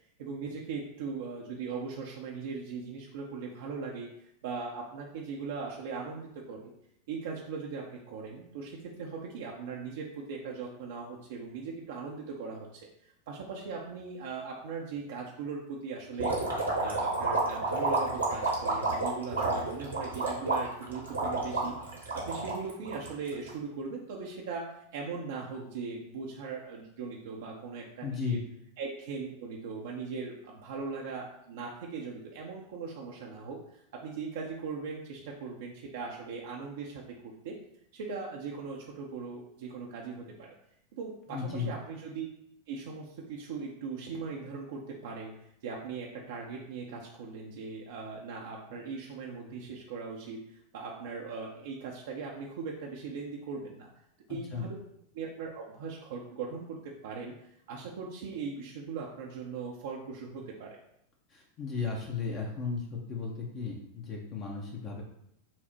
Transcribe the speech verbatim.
এবং নিজেকে একটু আ যদি অবসর সময়ে নিজের যে জিনিসগুলো করলে ভালো লাগে বা আপনাকে যেগুলা আসলে আনন্দিত করে, এই কাজগুলো যদি আপনি করেন, তো সেক্ষেত্রে হবে কি আপনার নিজের প্রতি একটা যত্ন নেওয়া হচ্ছে এবং নিজেকে একটু আনন্দিত করা হচ্ছে। পাশাপাশি আপনি আ আপনার যে কাজগুলোর প্রতি আসলে আ আপনার আ ভালো লাগাবোধ কাজ করে বা যেগুলো আসলে মনে হয় যে এগুলা একটু গুরুত্বপূর্ণ বেশি, আপনি সেগুলোকেই আসলে শুরু করবেন। তবে সেটা এমন না হোক যে বোঝার আ জনিত বা কোনো একটা জি, নিজের একঘেয়েমি জনিত বা নিজের আ ভালো লাগা না থেকে জনিত এমন কোনো সমস্যা না হোক। আপনি যেই কাজই করবেন চেষ্টা করবেন সেটা আসলে আনন্দের সাথে করতে। সেটা যেকোনো ছোট বড় যেকোনো কাজই হতে পারে। এবং জি, পাশাপাশি আপনি যদি এই সমস্ত কিছু একটু সীমা নির্ধারণ করতে পারেন যে আপনি একটা টার্গেট নিয়ে কাজ করলেন যে আ না আপনার এই সময়ের মধ্যেই শেষ করা উচিত বা আপনার আ এই কাজটাকে আপনি খুব একটা বেশি লেন্দি করবেন না। তো আচ্ছা। এইভাবে আপনি আপনার অভ্যাস ঘ গঠন করতে পারেন। আশা করছি এই বিষয়গুলো আপনার জন্য ফলপ্রসূ হতে পারে। জি, আসলে এখন সত্যি বলতে কি যে একটু মানসিকভাবে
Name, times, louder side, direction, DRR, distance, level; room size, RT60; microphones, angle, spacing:
voice 1, 0.2-4.1 4.4-6.7 7.1-16.3 16.8-21.8 22.1-28.4 28.8-37.6 37.9-40.5 40.9-42.3 42.7-53.9 54.3-54.7 55.1-60.8, right 5 dB, 55° right, -2 dB, 0.6 m, -39 dB
sound 1, 16.2-23.5, right 3 dB, 80° right, 1.2 m, -30 dB
voice 2, 28.0-28.4 41.3-41.7 54.3-54.6 61.3-65.0, left 5 dB, 35° left, -1 dB, 0.8 m, -35 dB
5.7 x 2.1 x 4.4 m, 0.77 s
figure-of-eight pair, 90°, 0 cm